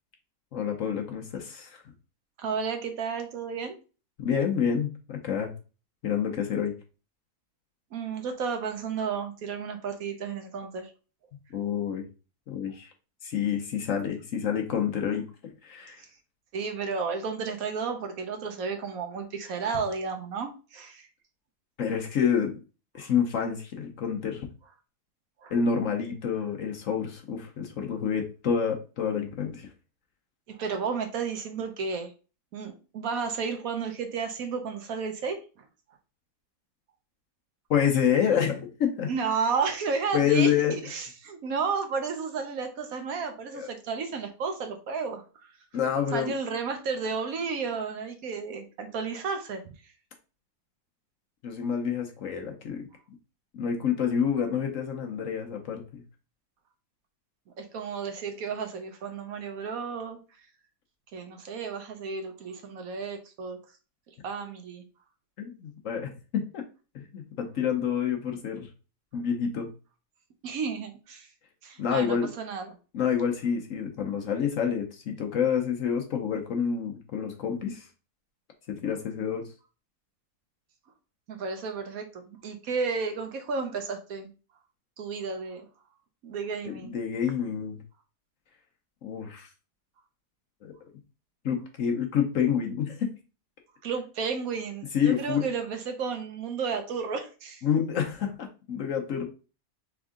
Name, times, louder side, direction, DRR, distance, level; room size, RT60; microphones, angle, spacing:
voice 1, 0.5-1.8 4.2-5.5 6.0-6.7 11.5-12.0 12.5-12.9 13.2-15.2 15.6-16.0 21.8-22.6 22.9-24.5 25.5-29.7 37.7-39.1 40.1-40.8 43.5-43.7 45.7-46.3 51.4-52.8 53.5-56.0 65.4-66.6 66.9-68.7 69.1-69.7 71.8-72.3 72.9-77.9 78.7-79.4 86.6-87.8 89.0-89.5 90.6-90.7 91.4-93.1 94.9-95.5 97.6-99.2, left 7 dB, 60° left, 3 dB, 0.9 m, -28 dB
voice 2, 2.4-3.8 7.9-10.9 16.0-16.1 16.5-21.1 23.0-23.1 25.4-25.5 30.5-32.1 32.5-35.4 39.1-45.5 46.1-49.6 57.6-60.2 61.1-63.6 64.2-64.9 70.4-71.3 71.6-72.7 81.3-84.3 85.0-85.7 86.2-86.9 93.8-97.6, right 5 dB, 65° right, 6 dB, 1.1 m, -32 dB
3.5 x 3.4 x 3.6 m, 0.34 s
omnidirectional pair, 1.7 m